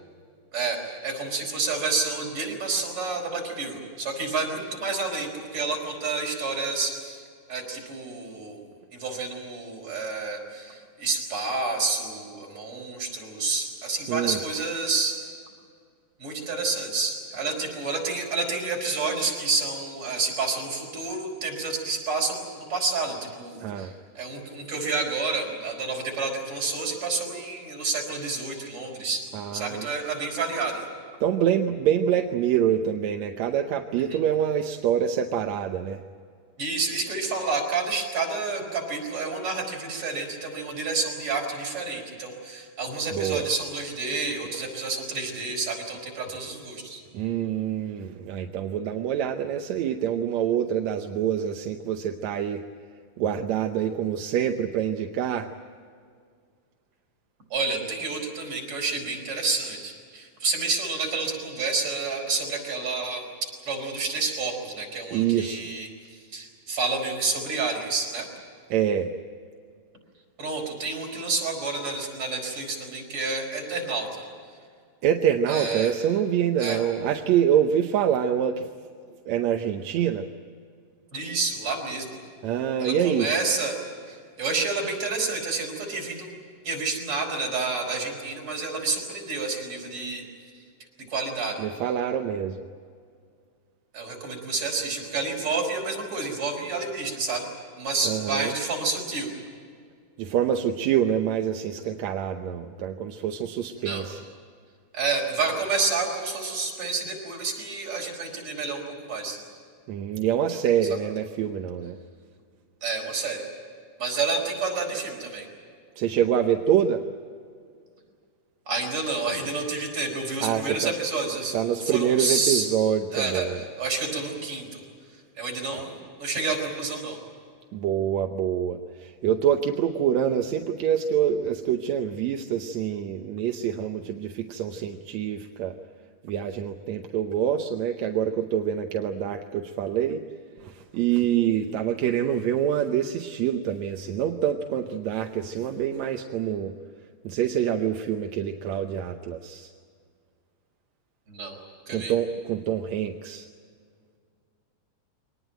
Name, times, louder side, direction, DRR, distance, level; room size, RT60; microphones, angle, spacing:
voice 1, 0.5-7.2 7.5-8.6 8.9-15.3 16.2-29.2 29.5-30.8 34.0-34.2 36.6-47.0 57.5-63.2 63.7-68.3 70.4-74.2 75.5-75.9 76.6-76.8 81.1-82.2 82.8-83.8 84.1-86.3 86.6-90.2 91.1-91.6 93.9-97.5 97.8-99.3 103.8-104.1 104.9-109.4 112.8-113.4 114.0-115.5 118.7-121.6 121.8-122.7 123.1-123.5 123.8-124.8 125.4-127.2 151.3-151.6 151.9-152.1, right 3 dB, 40° right, 0 dB, 5.6 m, -29 dB
voice 2, 14.1-14.4 23.6-23.9 29.3-29.9 31.2-36.0 43.1-43.5 47.1-52.6 53.2-55.5 65.1-65.7 68.7-69.1 75.0-78.7 79.3-80.3 82.4-83.3 91.6-92.6 98.0-98.5 100.2-104.2 109.9-112.0 116.0-117.0 120.4-121.0 121.5-123.6 127.7-135.8 136.2-140.2 140.6-146.8 147.2-149.7 151.9-153.5, right 9 dB, 70° right, 5 dB, 1.9 m, -26 dB
24.0 x 19.5 x 9.0 m, 2.1 s
omnidirectional pair, 3.7 m